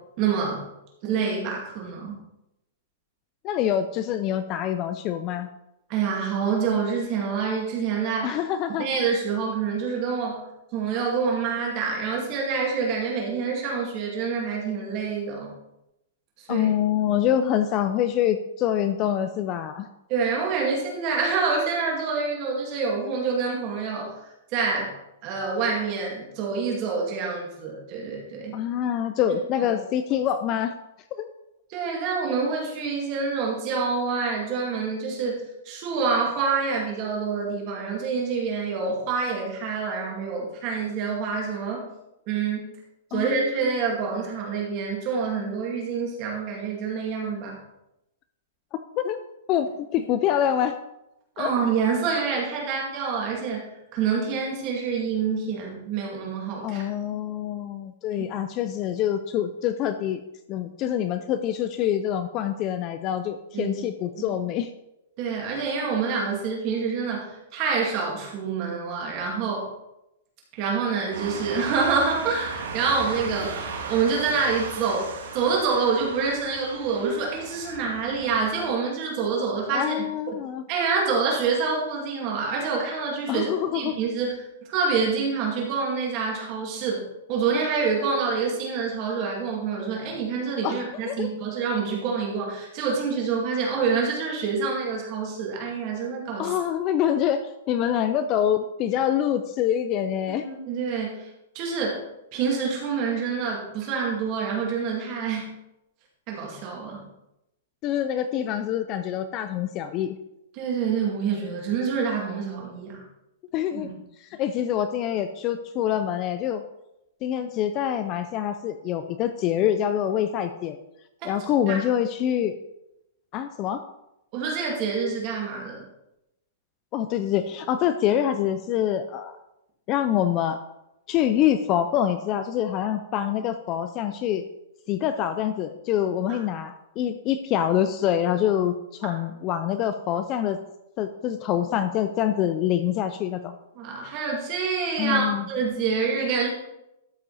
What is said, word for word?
那么累吧？可能。那你有就是你有打羽毛球吗？哎呀，好久之前了，之前在国内的时候，可能就是跟我朋友、跟我妈打，然后现在是感觉每天上学真的还挺累的，所以哦，我就很少会去做运动了，是吧？对，然后我感觉现在我现在做的运动就是有空就跟朋友在呃外面走一走这样子，对对对。啊，就那个 City Walk 吗？对，但我们会去一些那种郊外，专门的就是树啊、花呀比较多的地方。然后最近这边有花也开了，然后我们有看一些花，什么，嗯，昨天哦，去那个广场那边种了很多郁金香，感觉也就那样吧。不不不漂亮吗？嗯，颜色有点太单调了，而且可能天气是阴天，没有那么好看。哦，对啊，确实就出就特地，嗯，就是你们特地出去这种逛街的哪里知道就对对天气不作美。对，而且因为我们两个其实平时真的太少出门了，然后，然后呢，就是，然后我们那个，我们就在那里走，走着走着我就不认识那个路了，我就说，哎，这是哪里呀？结果我们就是走着走着发现，啊，哎，原来走到学校附近了吧？而且我看到去学校附近哦，平时特别经常去逛那家超市，我昨天还以为逛到了一个新的超市，我还跟我朋友说，哎，你看这里居然有一家新超市，让我们去逛一逛。结果进去之后发现，哦，原来这就是学校那个超市。哎呀，真的搞笑。哦，那感觉你们两个都比较路痴一点耶。对，就是平时出门真的不算多，然后真的太太搞笑了。就是那个地方是不是感觉都大同小异？对对对，我也觉得真的就是大同小异啊。嗯哎，其实我今天也就出了门哎，就今天其实，在马来西亚它是有一个节日叫做卫赛节，哎，然后我们就会去啊什么？我说这个节日是干嘛的？哦，对对对，哦，这个节日它其实是呃，让我们去浴佛，不懂你知道，就是好像帮那个佛像去洗个澡这样子，就我们会拿一一瓢的水，然后就从往那个佛像的的就是头上这样这样子淋下去那种。哇，还有这样啊。的节日，感觉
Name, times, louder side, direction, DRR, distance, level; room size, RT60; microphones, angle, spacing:
voice 1, 0.2-0.6 1.0-2.2 5.9-8.4 8.8-10.4 10.7-15.5 16.5-16.7 20.1-24.1 24.5-24.9 25.2-28.6 29.3-29.7 31.7-41.9 42.3-42.7 43.1-47.6 51.4-56.8 58.1-58.3 63.5-63.8 64.2-64.4 65.2-69.7 70.5-75.1 75.3-80.1 80.7-84.4 84.7-87.0 87.3-96.5 100.3-101.3 101.5-102.0 102.3-105.5 106.3-107.0 110.6-113.0 113.7-113.9 121.7-121.8 124.3-125.8 143.8-146.5, right 5 dB, 30° right, -1 dB, 2.3 m, -27 dB
voice 2, 3.4-5.5 8.2-8.9 16.5-19.9 28.5-30.8 31.2-31.3 43.1-43.6 49.0-49.2 49.5-50.8 51.4-51.5 56.6-60.2 60.5-64.7 79.7-80.6 83.3-84.0 90.6-91.3 96.4-100.5 107.8-110.2 113.5-113.9 114.2-116.6 117.2-120.8 121.2-122.6 123.3-123.8 126.9-129.4 129.9-130.6 131.1-134.4 134.9-140.6 141.0-143.6 145.0-145.5, left 10 dB, 25° left, 10 dB, 0.4 m, -25 dB
sound 1, 71.1-78.7, right 5 dB, 75° right, 2.4 m, -36 dB
12.5 x 5.6 x 4.1 m, 0.88 s
hypercardioid pair, 175°, 0 cm